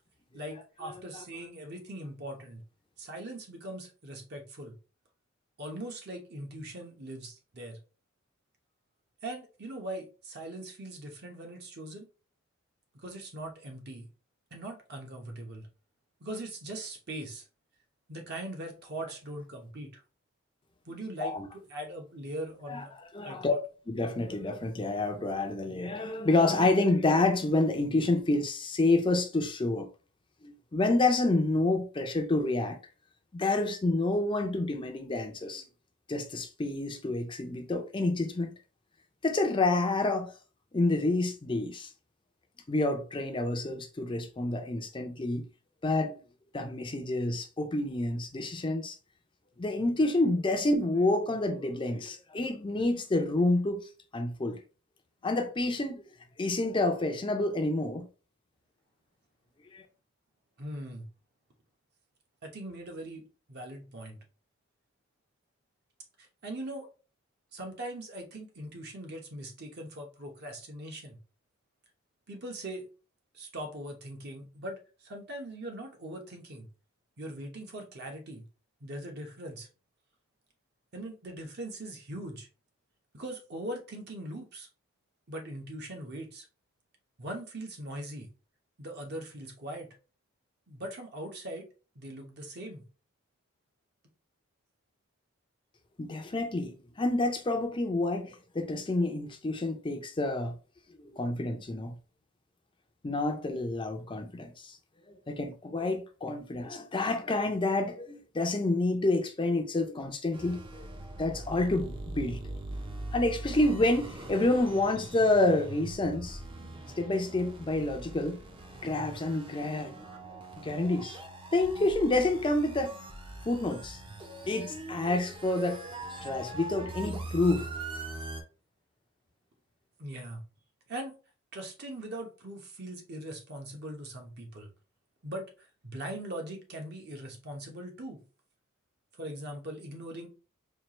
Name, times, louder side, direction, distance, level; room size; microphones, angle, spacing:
voice 1, 0.3-2.6 3.0-4.8 5.6-7.8 9.2-12.1 13.0-14.1 14.5-15.7 16.2-17.4 18.1-20.0 20.9-21.3 21.7-22.9 23.2-23.6 60.6-61.1 62.4-64.2 66.2-66.9 67.5-71.2 72.3-72.9 73.3-76.7 77.2-78.5 78.8-79.7 80.9-82.5 83.1-84.7 85.3-86.5 87.2-88.3 88.8-89.9 90.7-91.7 91.9-92.8 130.0-130.4 130.9-131.1 131.5-134.7 135.2-138.2 139.2-140.3, right 1 dB, 50° right, 1.0 m, -41 dB
voice 2, 23.1-23.5 23.9-29.9 30.4-32.8 33.3-35.6 36.1-38.5 39.2-40.3 40.7-41.9 42.7-45.5 45.8-46.2 46.5-49.0 49.6-53.8 54.1-54.6 55.2-56.0 56.4-58.1 59.7-59.8 96.0-100.6 101.0-102.0 103.0-104.8 105.1-110.9 111.2-112.4 113.1-116.4 117.0-118.4 118.8-120.0 120.6-121.2 121.5-123.0 123.4-124.0 124.5-125.8 126.2-127.7, left 2 dB, 25° left, 0.5 m, -28 dB
sound 1, 110.3-128.4, right 2 dB, 25° right, 0.6 m, -42 dB
4.4 x 2.4 x 3.0 m
head